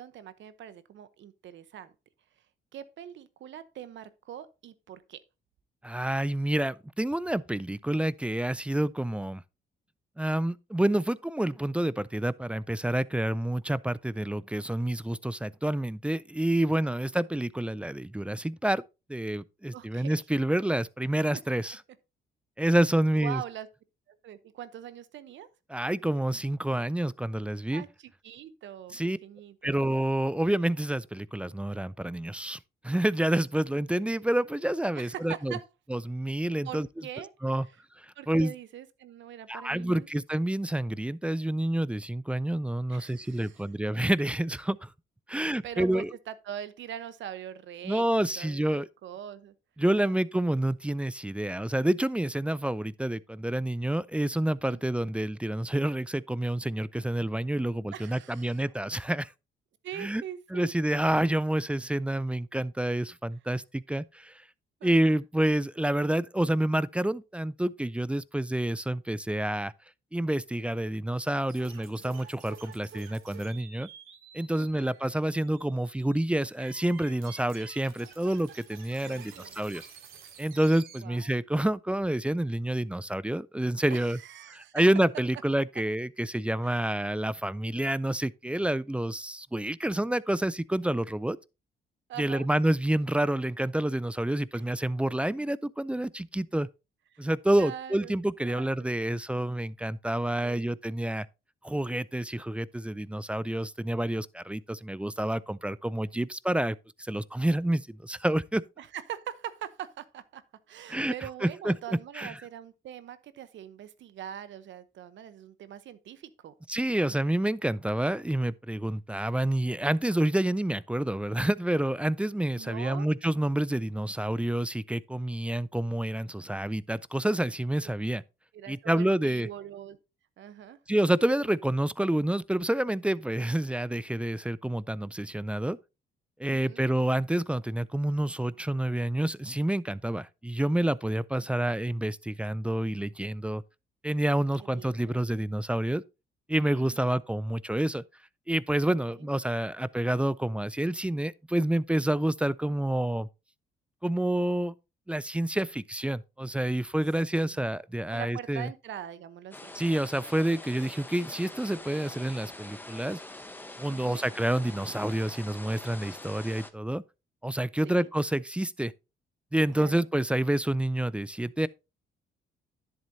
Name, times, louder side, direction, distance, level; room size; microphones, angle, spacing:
voice 1, 0.0-1.9 2.7-5.2 16.8-17.3 19.7-20.2 23.1-23.7 24.1-25.5 27.7-29.0 29.2-29.8 35.0-35.6 36.6-37.3 37.7-37.8 38.1-40.1 42.9-43.7 45.3-48.1 48.4-48.6 49.0-49.5 50.0-50.2 54.7-54.8 57.9-58.6 59.8-60.7 64.8-65.2 72.7-72.9 74.6-74.9 79.0-79.5 81.0-81.3 83.9-84.8 86.6-86.9 92.1-92.5 94.5-94.6 97.1-97.3 97.5-98.1 98.4-98.9 100.4-100.6 106.1-106.2 108.8-116.5 122.6-123.1 128.5-130.0 130.4-130.8 136.5-136.8 144.6-145.2 146.8-147.1 149.1-149.3 157.4-157.7 158.1-159.7 163.9-164.2 167.8-168.1 169.8-170.1, right 10 dB, 70° right, 0.9 m, -42 dB
voice 2, 5.8-9.4 10.2-18.8 19.1-21.8 22.6-23.4 25.7-27.8 28.9-29.2 29.6-35.5 35.9-36.9 37.4-37.6 38.0-38.5 39.5-44.9 45.3-46.1 47.8-48.9 49.8-59.3 60.0-60.2 60.5-64.3 64.8-69.7 70.1-73.9 74.3-79.9 80.4-84.2 84.5-91.4 92.2-96.7 97.2-101.3 101.6-108.6 110.9-111.1 111.4-111.7 112.2-112.3 116.7-128.2 128.7-129.5 130.9-135.8 136.4-143.6 144.0-146.0 146.5-148.0 148.5-153.3 154.0-154.7 155.1-158.7 159.7-163.2 163.8-167.0 167.4-168.9 169.5-171.7, right 1 dB, 5° right, 0.3 m, -28 dB
sound 1, 71.5-81.0, right 7 dB, 90° right, 2.5 m, -50 dB
sound 2, 159.5-166.7, left 2 dB, 10° left, 1.0 m, -44 dB
10.5 x 7.4 x 2.7 m
cardioid pair, 90°, 20 cm